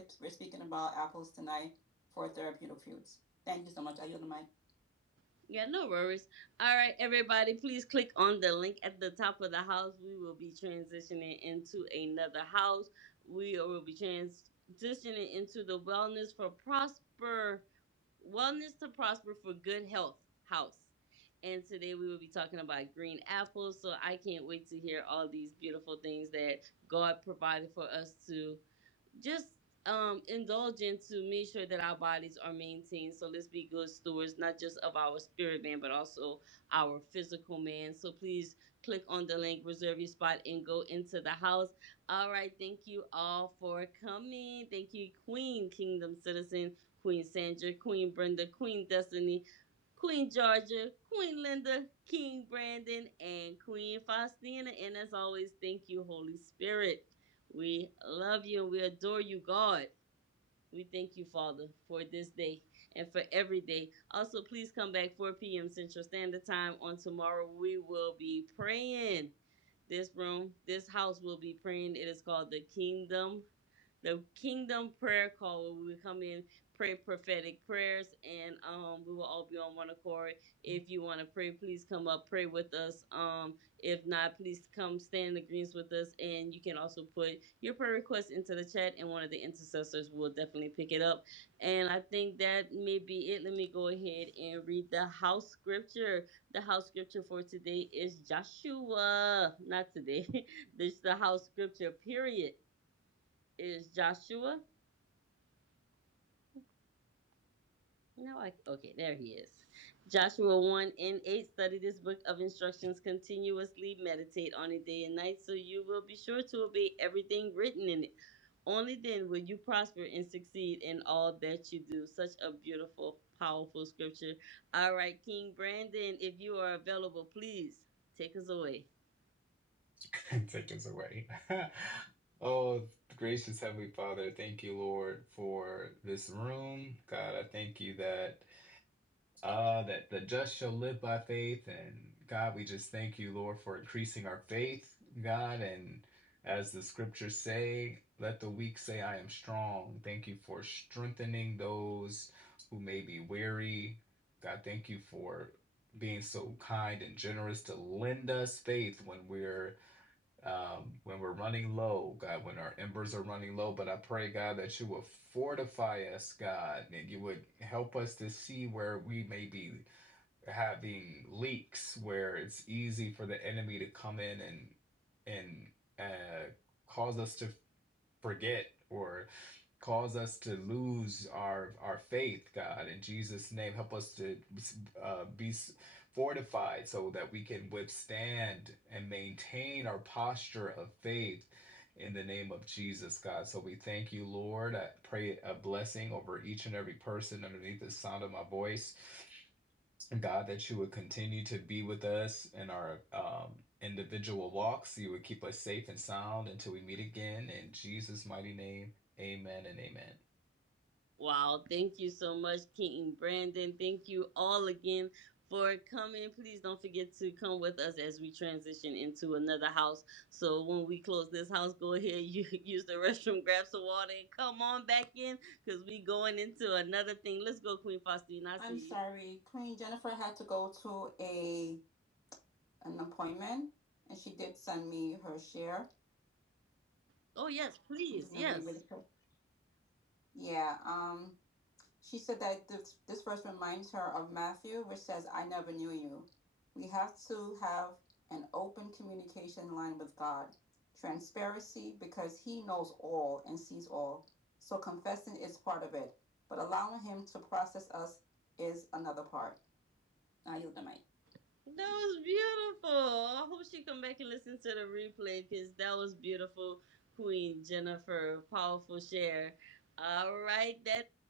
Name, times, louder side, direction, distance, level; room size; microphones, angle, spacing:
voice 1, 0.0-1.7 2.1-3.2 3.5-4.4 228.6-231.8 232.8-233.7 234.1-235.9 238.1-239.0 240.3-241.3 242.0-246.2 246.8-247.9 248.3-250.5 250.9-254.2 254.6-256.1 256.5-258.2 258.6-259.5 260.5-261.0, left 1 dB, 20° left, 2.1 m, -42 dB
voice 2, 5.5-14.3 14.7-16.9 17.2-17.6 18.2-20.1 20.5-20.7 21.4-26.6 26.9-28.6 29.1-29.4 29.9-38.5 38.8-46.7 47.0-49.6 50.0-57.0 57.5-59.9 60.7-69.3 69.9-73.4 74.0-76.4 76.8-80.3 80.6-83.5 83.8-87.4 87.6-96.2 96.5-102.5 103.6-104.6 108.2-109.5 109.7-118.3 118.7-123.1 123.4-127.7 128.2-128.8 211.2-229.0 237.4-238.6 261.7-266.8 267.2-271.0, right 7 dB, 80° right, 0.4 m, -37 dB
voice 3, 130.1-132.1 132.4-132.9 133.2-138.8 139.4-153.9 154.4-155.5 155.9-160.1 160.4-174.7 175.3-175.7 176.0-176.5 176.9-177.5 178.2-199.5 200.1-203.5 203.8-208.9 209.2-210.1, right 1 dB, 10° right, 0.9 m, -41 dB
7.6 x 3.1 x 4.6 m
head